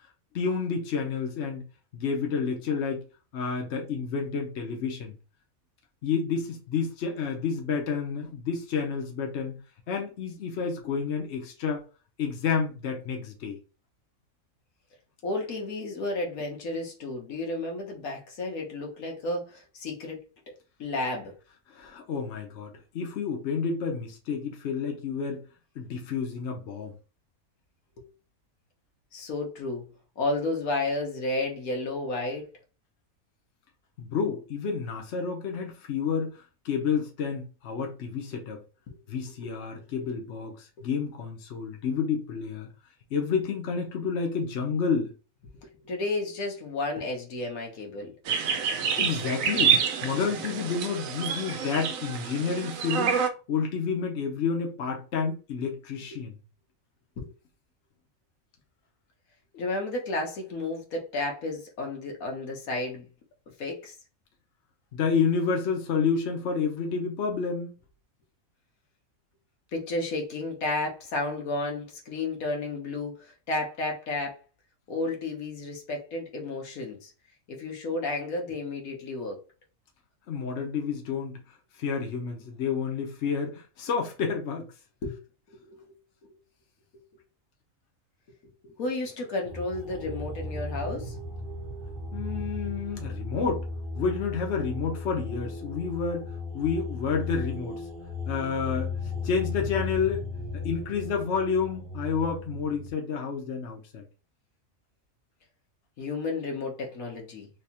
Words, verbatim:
tuned the channels and gave it a lecture like uh, the invented television. Ye- this is this cha- uh, this button, this channels button, and is if I was going an extra exam that next day. Old T Vs were adventurous too. Do you remember the backside? It looked like a secret lab. Oh my god! If we opened it by mistake, it felt like you were diffusing a bomb. So true. All those wires, red, yellow, white. Bro, even NASA rocket had fewer cables than our T V setup. V C R, cable box, game console, D V D player, everything connected to like a jungle. Today it's just one H D M I cable. Exactly. Modern T V do not give you that engineering feeling. Old T V made everyone a part-time electrician. Remember the classic move, the tap is on the on the side fix? The universal solution for every T V problem. Picture shaking, tap, sound gone, screen turning blue, tap, tap, tap. Old T Vs respected emotions. If you showed anger, they immediately worked. Modern T Vs don't fear humans, they only fear software bugs. Who used to control the remote in your house? Mm, remote. We did not have a remote for years. We were we were the remotes. Uh, change the channel, increase the volume. I worked more inside the house than outside. Human remote technology.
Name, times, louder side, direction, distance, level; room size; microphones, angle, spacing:
voice 1, 0.3-1.6 1.9-3.0 3.3-5.1 6.0-9.6 9.9-11.8 12.2-13.6 21.7-25.4 25.8-27.0 34.0-38.6 39.1-42.7 43.1-45.1 49.0-56.3 64.9-67.7 80.3-81.4 81.8-84.7 92.1-93.7 93.9-97.8 98.3-98.9 99.2-100.3 100.5-104.0, left 5 dB, 60° left, 1.1 m, -30 dB
voice 2, 15.2-20.2 20.8-21.3 28.0-28.1 29.1-29.9 30.2-32.5 38.9-39.0 39.4-39.5 40.8-40.9 45.6-48.1 56.1-56.2 57.2-57.3 59.6-63.1 63.6-63.9 69.7-74.4 74.9-77.1 77.5-79.4 85.0-85.2 85.5-85.8 88.6-91.2 106.0-107.5, left 2 dB, 80° left, 1.4 m, -32 dB
sound 1, 48.3-53.3, right 7 dB, 75° right, 1.0 m, -27 dB
sound 2, 89.4-102.9, left 3 dB, 45° right, 0.9 m, -36 dB
3.4 x 2.9 x 2.8 m
omnidirectional pair, 1.5 m